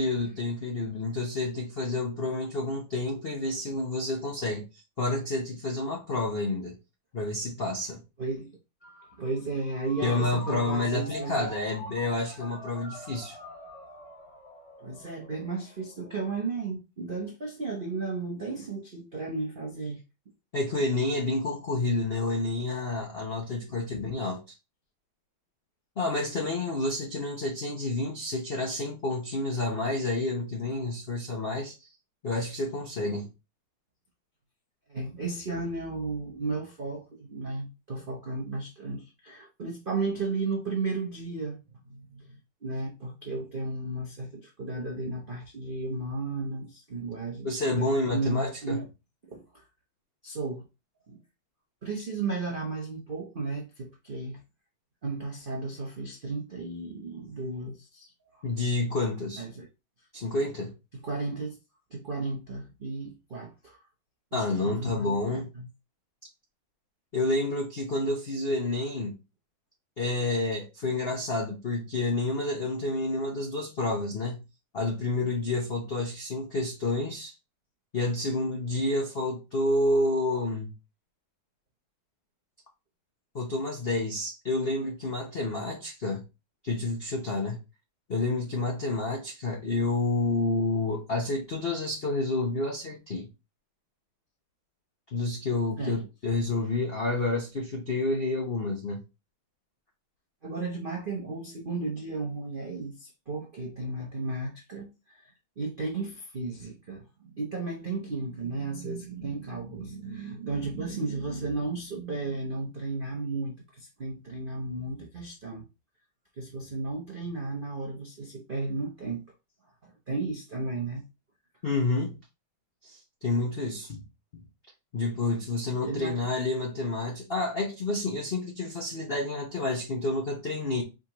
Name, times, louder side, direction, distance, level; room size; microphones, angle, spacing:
voice 1, 0.0-4.7 5.0-6.8 7.1-8.0 10.0-13.4 20.5-24.5 26.0-31.9 32.2-33.3 47.4-48.8 58.4-59.4 60.1-60.7 64.3-65.5 67.1-69.2 70.0-74.4 74.7-77.3 77.9-80.7 83.3-86.2 86.6-87.6 88.1-93.3 95.1-99.0 121.6-122.2 122.8-124.0 124.3-124.4 124.9-130.8, left 2 dB, 70° left, 0.5 m, -29 dB
voice 2, 8.2-8.6 9.2-11.5 14.8-20.0 34.9-42.3 42.6-47.5 47.8-48.9 49.2-49.7 50.2-50.6 51.1-51.2 51.8-54.4 55.0-58.4 59.4-59.7 61.0-61.6 61.9-63.8 64.3-65.7 95.8-96.0 100.4-105.3 105.6-115.7 116.4-119.2 119.8-121.0 125.8-126.2, right 3 dB, 75° right, 0.4 m, -34 dB
Ringtone, 8.8-16.3, left 2 dB, 5° left, 1.6 m, -44 dB
5.0 x 3.5 x 2.9 m
omnidirectional pair, 2.3 m